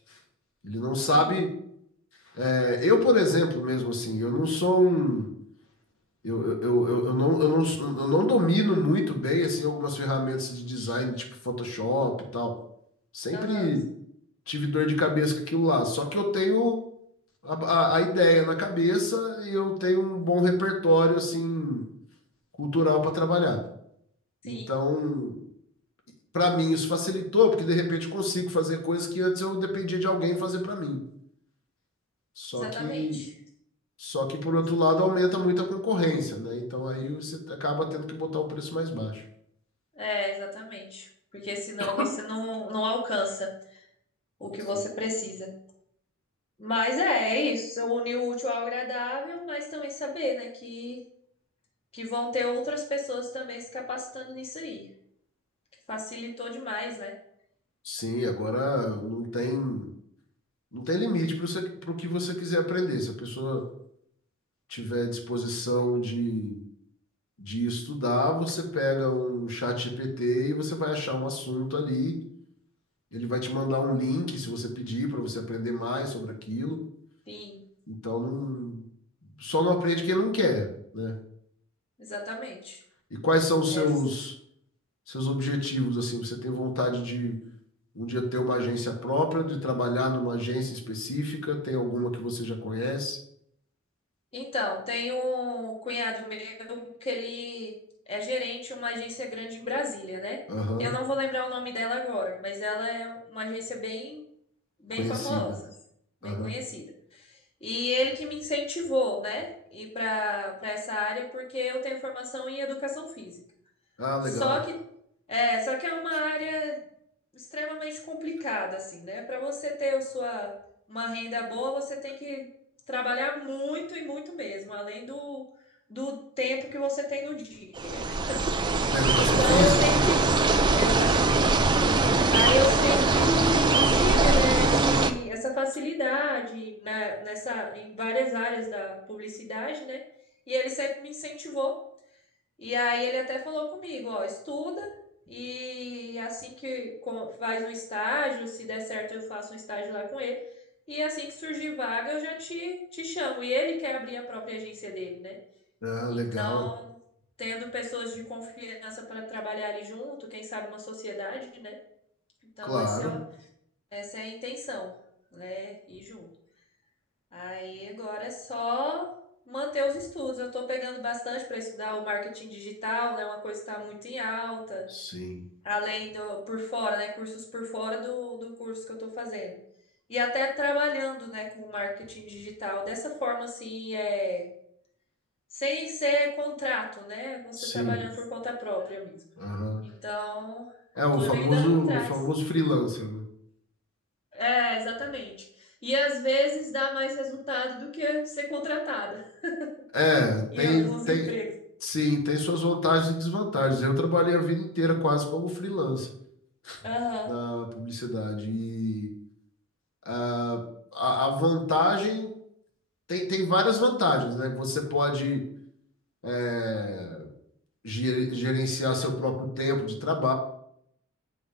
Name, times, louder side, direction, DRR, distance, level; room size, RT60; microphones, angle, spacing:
voice 1, 0.6-1.5 2.4-5.3 6.2-12.5 13.1-13.8 14.5-16.8 17.4-21.8 22.6-23.6 24.4-25.4 26.3-31.0 32.4-33.2 34.0-39.2 41.8-42.1 57.8-59.9 60.7-63.6 64.7-66.6 67.4-72.2 73.1-76.8 77.9-78.8 79.4-80.7 80.9-81.1 83.2-84.3 85.1-87.4 87.9-93.2 100.5-100.9 105.0-105.5 106.2-106.5 114.0-114.6 128.9-129.8 131.9-132.1 155.8-156.6 162.6-163.1 174.9-175.4 187.6-188.0 189.4-189.8 190.9-193.2 199.9-201.3 201.8-206.1 206.6-206.8 207.2-209.1 210.0-210.6 210.9-212.3 213.1-215.4 216.2-217.3 217.8-220.3, left 1 dB, 75° left, 3 dB, 1.4 m, -26 dB
voice 2, 13.3-13.7 24.4-24.7 32.5-33.3 40.0-43.8 44.4-45.5 46.6-51.0 51.9-54.9 55.9-57.1 77.3-77.6 82.0-82.8 83.7-83.9 94.3-97.7 98.1-100.4 100.8-104.2 104.8-105.6 106.2-107.3 107.6-113.4 114.2-114.8 115.3-116.8 117.3-120.5 120.9-122.5 122.9-125.4 125.9-130.2 130.7-131.5 132.0-140.0 140.5-141.8 142.6-144.9 145.3-150.4 150.9-155.4 156.1-156.9 157.4-161.7 162.6-163.2 163.9-164.9 165.3-166.3 167.3-169.1 169.5-174.8 175.6-179.6 180.1-184.5 185.5-189.2 189.8-190.7 191.1-192.1 194.3-199.7 200.5-201.5 206.8-207.3, left 2 dB, 30° left, 1 dB, 1.1 m, -31 dB
sound 1, 127.8-135.1, right 3 dB, 20° right, 0.4 m, -22 dB
8.4 x 3.9 x 5.1 m, 0.70 s
head